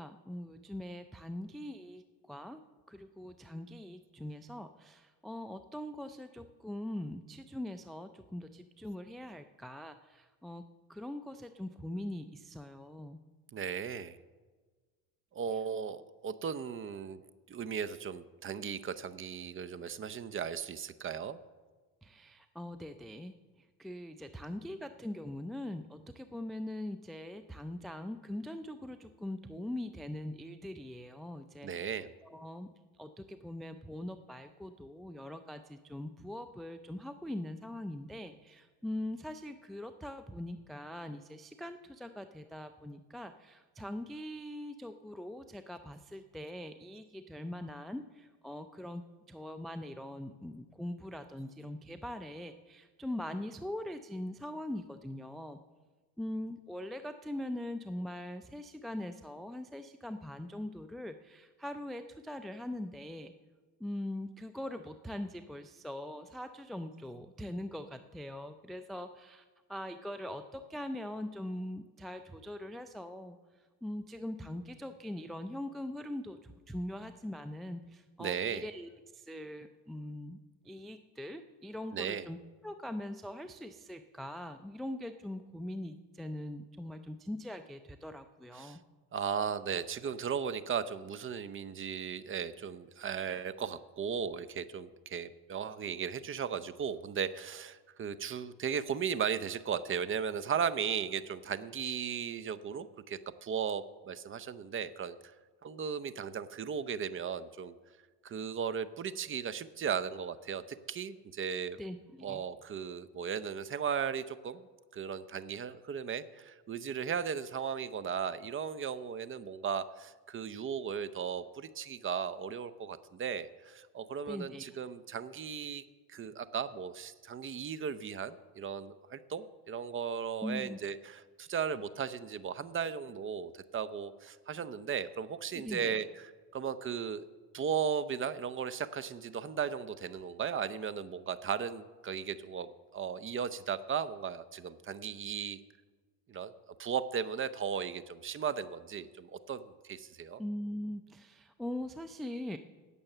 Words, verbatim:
요즘에 단기 이익과 그리고 장기 이익 중에서 어, 어떤 것을 조금 치중해서 조금 더 집중을 해야 할까? 어, 그런 것에 좀 고민이 있어요. 네. 어 어떤 의미에서 좀 단기익과 장기익을 좀 말씀하시는지 알 수 있을까요? 어 네네. 그 이제 단기 같은 경우는 어떻게 보면은 이제 당장 금전적으로 조금 도움이 되는 일들이에요. 이제 네. 어 어떻게 보면 본업 말고도 여러 가지 좀 부업을 좀 하고 있는 상황인데 음 사실 그렇다 보니까 이제 시간 투자가 되다 보니까 장기적으로 제가 봤을 때 이익이 될 만한 어 그런 저만의 이런 음 공부라든지 이런 계발에 좀 많이 소홀해진 상황이거든요. 음 원래 같으면은 정말 세 시간에서 한 세 시간 반 정도를 하루에 투자를 하는데 음 그거를 못한 지 벌써 사 주 정도 되는 것 같아요. 그래서 아 이거를 어떻게 하면 좀 잘 조절을 해서 음 지금 단기적인 이런 현금 흐름도 조 중요하지만은 어 미래에 네. 있을 음 이익들 이런 거를 좀 네. 챙겨가면서 할 수 있을까? 이런 게 좀 고민이 이제는 정말 좀 진지하게 되더라고요. 아 네. 지금 들어보니까 좀 무슨 의미인지 예 좀 알 것 같고 이렇게 좀 이렇게 명확하게 얘기를 해 주셔 가지고 근데 그 주 되게 고민이 많이 되실 것 같아요. 왜냐하면은 사람이 이게 좀 단기적으로 그렇게 아까 부업 말씀하셨는데 그런 현금이 당장 들어오게 되면 좀 그거를 뿌리치기가 쉽지 않은 것 같아요. 특히 인제 네네. 어 그 뭐 예를 들면 생활이 쪼끔 그런 단기 흐 흐름에 의지를 해야 되는 상황이거나 이런 경우에는 뭔가 그 유혹을 더 뿌리치기가 어려울 것 같은데 어 그러면은 네네. 지금 장기 그 아까 뭐 시 장기 이익을 위한 이런 활동 이런 거에 음. 인제 투자를 못 하신 지 뭐 한 달 정도 됐다고 하셨는데 그럼 혹시 네네. 인제 그러면 그 부업이나 이런 거를 시작하신 지도 한 달 정도 되는 건가요? 아니면은 뭔가 다른 그러니까 이게 좀 어 어 이어지다가 뭔가 지금 단기 이익 이런 어 부업 때문에 더 이게 좀 심화된 건지 좀 어떤 케이스세요? 음. 어 사실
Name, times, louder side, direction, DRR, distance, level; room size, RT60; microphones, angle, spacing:
voice 1, 0.0-2.6 2.9-10.6 10.9-13.2 22.0-23.3 23.8-32.0 32.3-32.7 33.0-49.0 49.3-55.6 56.2-63.3 63.8-69.4 69.7-73.4 73.8-80.4 80.6-82.4 82.6-88.8 111.8-112.4 124.3-124.7 130.4-130.8 135.5-136.0 150.4-152.6, left 1 dB, ahead, 8 dB, 0.3 m, -42 dB
voice 2, 13.5-14.2 15.3-17.2 17.5-21.4 31.6-32.1 78.2-78.7 81.9-82.3 88.5-88.8 89.1-105.2 105.6-107.7 108.2-110.6 110.9-111.8 112.2-114.6 114.9-125.8 126.1-137.2 137.5-145.6 146.3-146.5 146.8-150.4, right 7 dB, 25° right, 14 dB, 0.7 m, -36 dB
17.5 x 7.0 x 6.7 m, 1.4 s
supercardioid pair, 95°, 48 cm